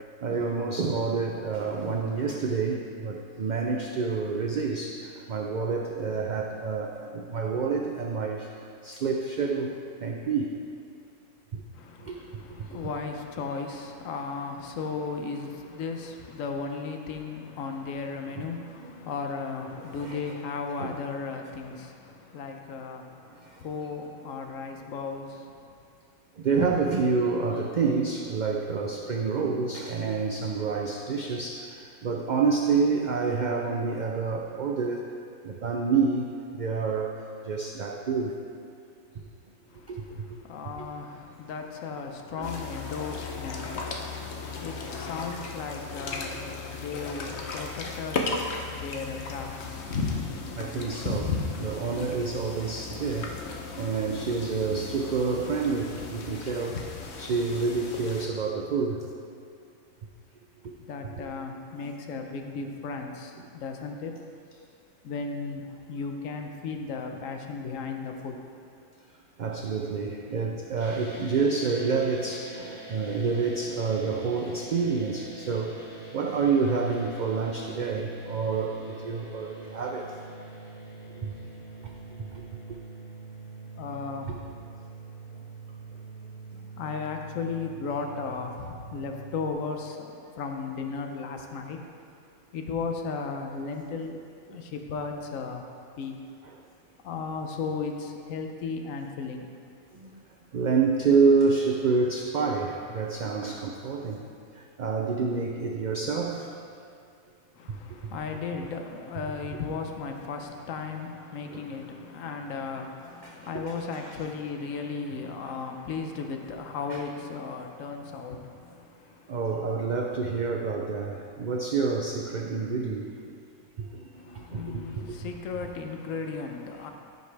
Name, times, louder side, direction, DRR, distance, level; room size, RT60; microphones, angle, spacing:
voice 1, 0.2-8.5 8.8-9.7 10.0-10.5 11.5-11.6 12.0-12.2 12.6-12.7 18.8-18.9 20.0-20.2 20.8-21.0 23.4-23.6 26.4-35.1 35.4-36.3 36.5-37.2 37.4-38.4 39.2-39.3 39.9-40.0 40.8-40.9 42.4-42.5 46.9-47.2 50.6-53.4 53.7-56.8 57.2-59.1 60.6-60.7 61.2-61.3 61.8-62.2 69.4-80.1 81.2-81.3 81.8-81.9 82.3-82.4 82.7-82.8 84.3-84.4 94.5-94.6 99.9-100.1 100.5-104.3 104.5-106.6 108.0-108.1 111.5-111.6 113.2-113.4 113.9-114.1 116.9-117.0 119.3-123.3 123.8-125.2, right 4 dB, 55° right, 1 dB, 0.5 m, -28 dB
voice 2, 11.7-25.7 39.7-51.1 60.8-64.2 65.0-68.4 81.4-81.5 83.8-84.5 86.8-91.8 92.5-94.2 94.5-95.7 96.0-96.2 97.0-99.5 107.5-119.4 124.1-126.9, left 4 dB, 90° left, 4 dB, 1.1 m, -36 dB
sound 1, 42.4-58.3, left 4 dB, 60° left, 1.0 m, -35 dB
sound 2, 70.8-89.5, right 3 dB, 35° left, 1.7 m, -44 dB
14.5 x 5.3 x 3.4 m, 2.4 s
omnidirectional pair, 1.3 m